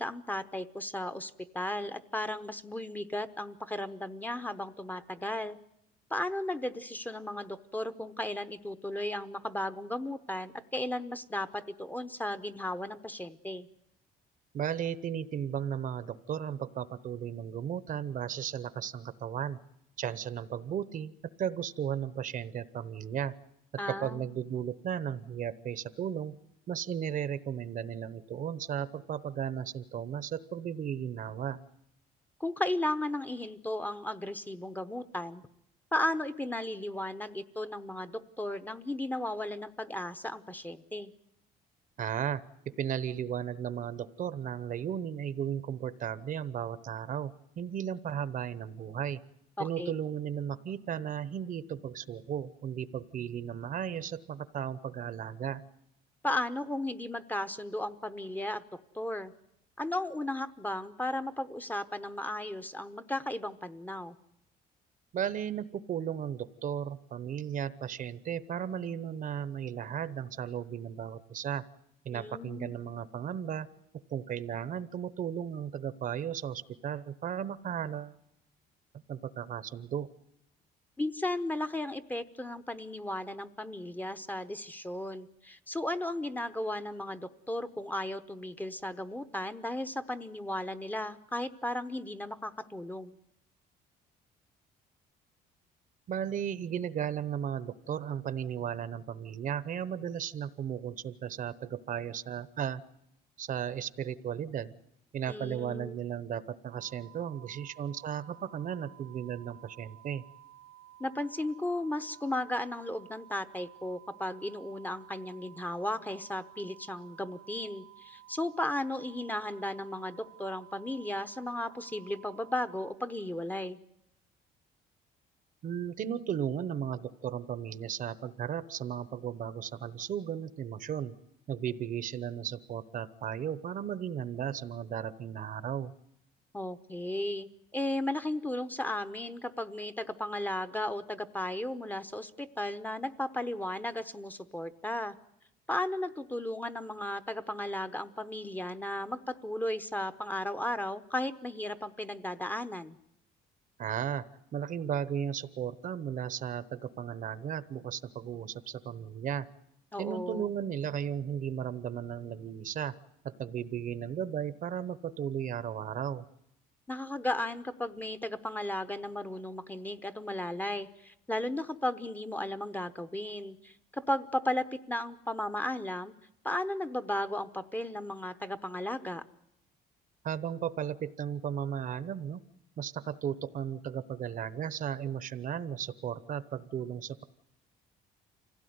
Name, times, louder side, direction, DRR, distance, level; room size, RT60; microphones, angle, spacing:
voice 1, 0.0-5.6 6.1-13.7 23.8-24.3 32.4-35.4 35.9-41.1 49.6-49.9 56.2-59.3 59.8-64.2 72.1-72.7 81.0-93.2 105.3-106.0 111.0-123.8 136.5-145.1 145.7-153.0 159.9-160.5 166.9-176.1 176.4-179.2, left 1 dB, 10° left, 9 dB, 0.9 m, -35 dB
voice 2, 14.5-19.6 20.0-21.1 21.4-23.3 24.0-26.4 26.7-31.6 42.0-42.4 42.8-49.2 49.6-55.6 65.1-71.6 72.0-73.7 74.1-78.2 79.1-80.1 96.1-102.8 103.4-104.7 105.1-110.2 125.6-131.1 131.5-135.9 153.8-154.3 154.5-159.5 160.0-162.9 163.2-166.3 180.2-182.4 182.8-187.2, right 9 dB, 50° right, 15 dB, 0.9 m, -35 dB
sound 1, 106.7-122.9, right 13 dB, 85° right, 0.9 m, -55 dB
25.0 x 16.5 x 9.5 m, 0.82 s
cardioid pair, 110°, 17 cm